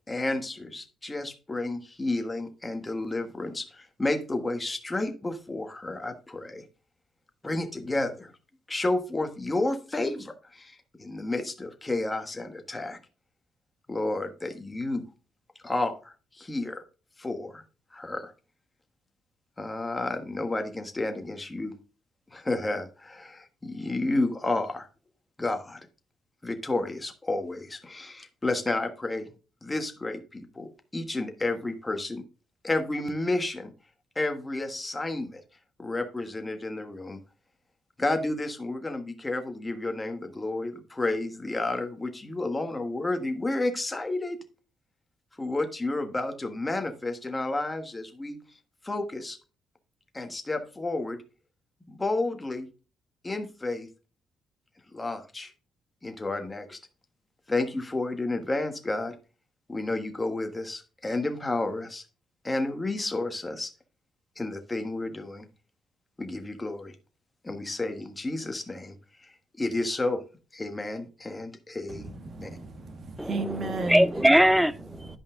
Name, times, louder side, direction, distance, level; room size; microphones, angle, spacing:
voice 1, 0.1-6.6 7.4-8.3 8.7-13.0 13.9-15.0 15.6-16.8 17.2-17.6 17.9-18.3 19.6-21.7 22.3-24.9 25.4-25.8 26.4-29.3 29.6-32.2 32.6-33.7 34.1-35.4 35.8-37.2 38.0-44.4 45.4-48.4 48.8-49.4 50.1-51.2 51.9-52.7 53.2-53.9 54.9-55.5 56.0-56.8 57.5-59.1 59.7-62.0 62.4-63.7 64.4-65.5 66.2-66.9 67.4-68.9 69.6-70.2 70.5-72.0 72.4-72.5, left 2 dB, 15° left, 1.4 m, -31 dB
voice 2, 71.9-74.0, right 3 dB, 40° right, 1.5 m, -33 dB
voice 3, 73.2-75.2, equal, 5° right, 0.5 m, -22 dB
11.0 x 5.2 x 3.7 m
cardioid pair, 125°, 0 cm